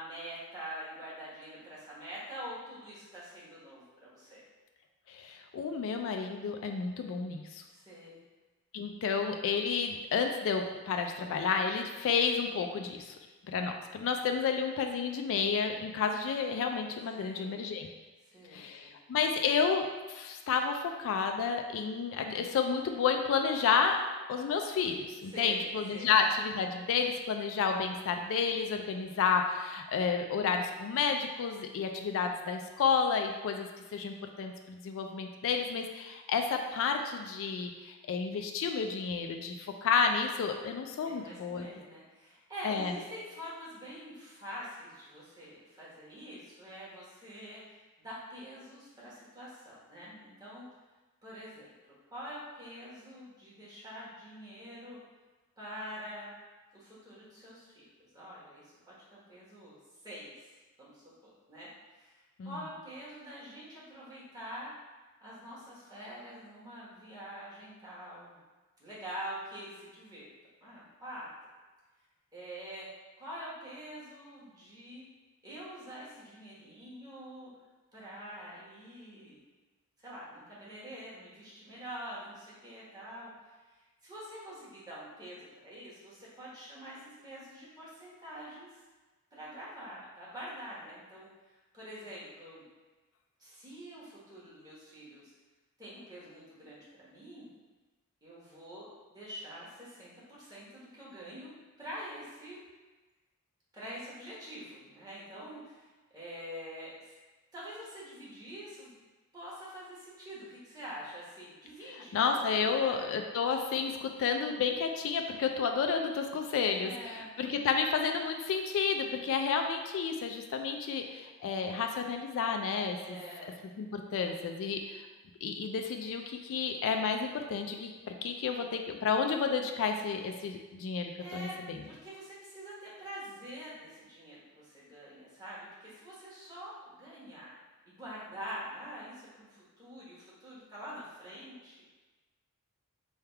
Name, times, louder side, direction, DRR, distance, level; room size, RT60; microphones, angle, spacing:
voice 1, 0.0-4.4 7.7-8.2 17.2-17.6 18.3-18.9 25.3-26.2 41.0-47.6 48.0-50.7 51.2-51.7 52.1-55.0 55.6-56.3 56.7-57.9 58.1-59.8 60.0-60.3 60.8-61.0 61.5-61.7 61.9-64.7 65.2-68.4 68.8-70.3 70.6-71.3 72.3-72.8 73.2-75.1 75.4-77.5 77.9-79.4 80.0-83.3 84.0-85.4 85.6-88.7 89.3-91.3 91.7-92.6 93.4-95.3 95.8-97.5 98.2-102.6 103.7-107.1 107.5-108.9 109.3-112.9 116.7-117.3 123.0-123.6 131.2-131.6 131.8-137.5 137.8-141.7, equal, 20° right, -8 dB, 1.2 m, -46 dB
voice 2, 5.1-7.6 8.7-13.2 13.5-17.9 18.5-24.0 24.3-41.7 42.6-42.9 62.4-62.6 112.1-123.0 123.8-125.0 125.4-131.8, left 6 dB, 65° left, 4 dB, 0.3 m, -31 dB
3.3 x 2.3 x 4.4 m, 1.2 s
head